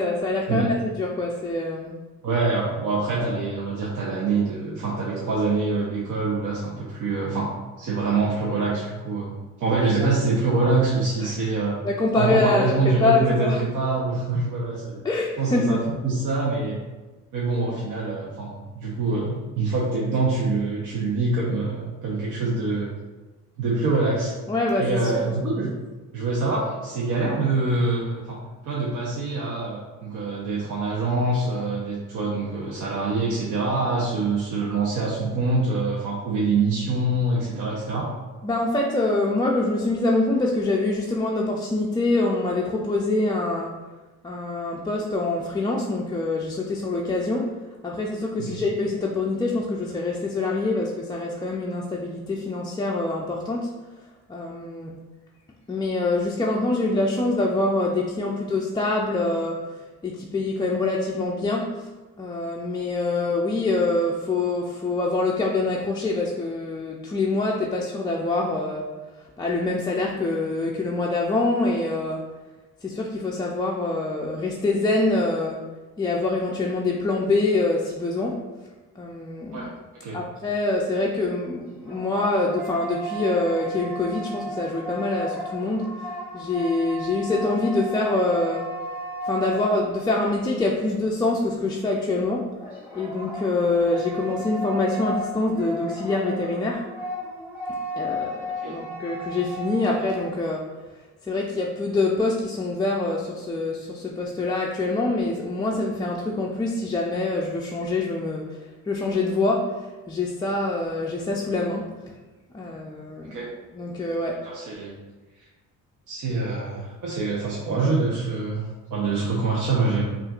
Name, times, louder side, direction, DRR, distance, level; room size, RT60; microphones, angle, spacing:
voice 1, 0.0-2.0 11.2-11.3 11.8-13.6 15.0-15.8 24.5-25.4 38.4-43.7 44.2-47.5 47.8-53.7 54.3-54.9 55.7-59.6 60.0-61.9 62.2-68.9 69.4-72.2 72.8-75.6 76.0-78.4 79.0-79.7 80.1-85.9 86.3-88.7 89.2-92.5 92.9-96.8 98.0-100.6 101.2-108.5 108.9-109.7 110.1-111.9 112.5-113.4 113.7-114.4, left 2 dB, 15° left, -3 dB, 0.3 m, -25 dB
voice 2, 2.2-7.5 7.8-11.8 12.1-15.0 15.4-16.8 17.3-22.9 23.6-24.3 24.8-25.7 26.1-28.4 28.7-38.1 48.4-48.6 79.5-79.7 80.0-80.2 98.6-98.7 113.3-113.5 114.4-114.9 116.1-118.6 118.9-120.0, right 3 dB, 70° right, -5 dB, 0.8 m, -25 dB
sound 1, 81.6-90.3 92.6-100.4, equal, 5° right, 1.2 m, -34 dB
5.6 x 2.5 x 2.4 m, 1.2 s
cardioid pair, 110°, 32 cm